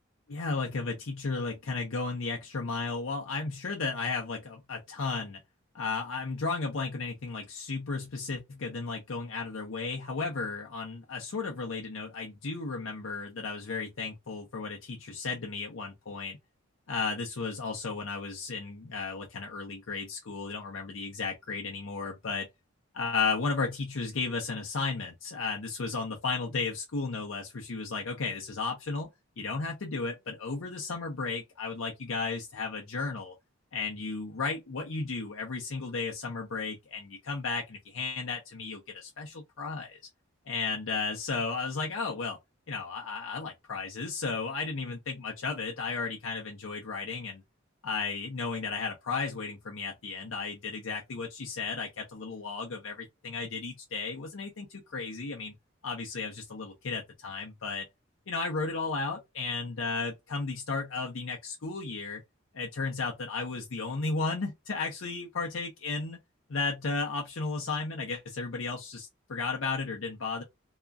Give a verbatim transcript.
Yeah, like of a teacher like kind of going the extra mile. Well, I'm sure that I have like a, a ton. Uh, I'm drawing a blank on anything like super specific and then like going out of their way. However, on a sort of related note, I do remember that I was very thankful for what a teacher said to me at one point. Uh, this was also when I was in uh, like kind of early grade school. I don't remember the exact grade anymore, but uh, one of our teachers gave us an assignment. Uh, this was on the final day of school, no less, where she was like, okay, this is optional. You don't have to do it, but over the summer break, I would like you guys to have a journal and you write what you do every single day of summer break and you come back and if you hand that to me, you'll get a special prize. And uh, so I was like, oh, well, you know, I, I like prizes. So I didn't even think much of it. I already kind of enjoyed writing and I, knowing that I had a prize waiting for me at the end, I did exactly what she said. I kept a little log of everything I did each day. It wasn't anything too crazy. I mean, obviously I was just a little kid at the time, but you know, I wrote it all out. And uh, come the start of the next school year, it turns out that I was the only one to actually partake in that uh, optional assignment. I guess everybody else just forgot about it or didn't bother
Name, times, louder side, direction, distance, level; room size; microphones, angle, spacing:
voice 1, 0.3-5.4 5.7-16.4 16.9-22.5 22.9-29.1 29.4-33.3 33.7-40.0 40.5-42.4 42.7-47.4 47.8-55.5 55.8-57.9 58.3-62.2 62.5-66.2 66.5-70.4, left 4 dB, 75° left, 0.6 m, -34 dB
2.8 x 2.3 x 2.2 m
head